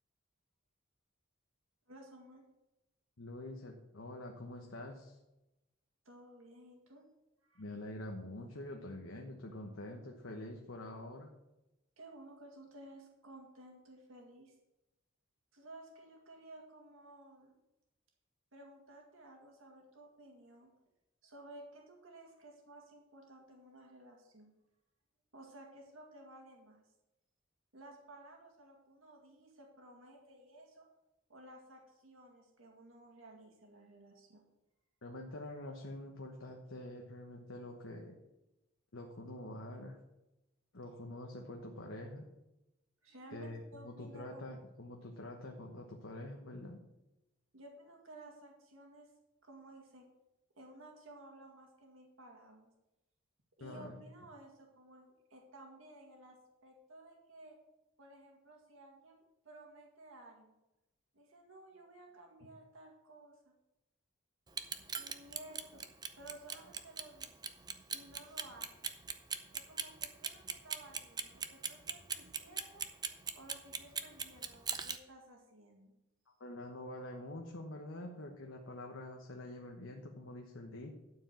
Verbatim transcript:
Hola Samuel, Luis, hola, ¿cómo estás? ¿todo bien? ¿Y tú? Me alegra mucho, yo estoy bien, yo estoy contento y feliz por ahora. Qué bueno que tú estés contento y feliz. Tú sabes que yo quería como preguntarte algo, saber tu opinión sobre qué tú crees que es más importante en una relación. O sea, ¿qué es lo que vale más? Las palabras, a lo que uno dice, promete y eso, o las acciones que uno realiza en la relación. Realmente la relación importante es realmente lo que, lo que uno haga, lo que uno hace por tu pareja, Realmente eh, yo cómo tú opino lo tratas, cómo tú tratas con- a tu pareja, ¿verdad? Yo opino que las acciones, como dicen, en una acción habla más que mil palabras. Y Claro, opino eso como en- eh, también en el aspecto de que, por ejemplo, si alguien promete algo, dice, no, yo voy a cambiar tal cosa y eso, pero solamente lo dice y no lo hace. Es como que, ¿qué es lo que está valiendo? ¿Lo que tú estás diciendo o lo que yo estoy viendo, lo que tú estás haciendo? la verdad no vale mucho, ¿verdad? Porque la palabra se la lleva el viento, como dice el dicho.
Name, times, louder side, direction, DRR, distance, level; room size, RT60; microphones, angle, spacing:
voice 1, 1.9-2.4 6.1-7.1 7.4-7.7 12.0-14.6 15.5-17.5 18.5-20.7 21.2-24.5 25.3-26.8 27.7-30.9 31.3-34.5 43.0-44.4 47.5-49.1 49.4-50.1 50.6-52.7 53.6-56.4 56.6-57.6 58.0-60.6 61.1-63.5 64.9-65.8 66.2-67.3 67.9-68.9 69.5-72.8 73.3-75.9, right 1 dB, 75° right, 1 dB, 2.0 m, -55 dB
voice 2, 3.2-5.2 7.6-11.3 35.0-38.2 38.9-40.0 40.7-42.2 43.3-46.8 53.6-54.0 76.4-80.9, left 1 dB, 70° left, 1 dB, 1.2 m, -46 dB
Clock, 64.5-75.0, right 6 dB, 20° right, 0.6 m, -39 dB
12.5 x 4.9 x 7.5 m, 0.96 s
head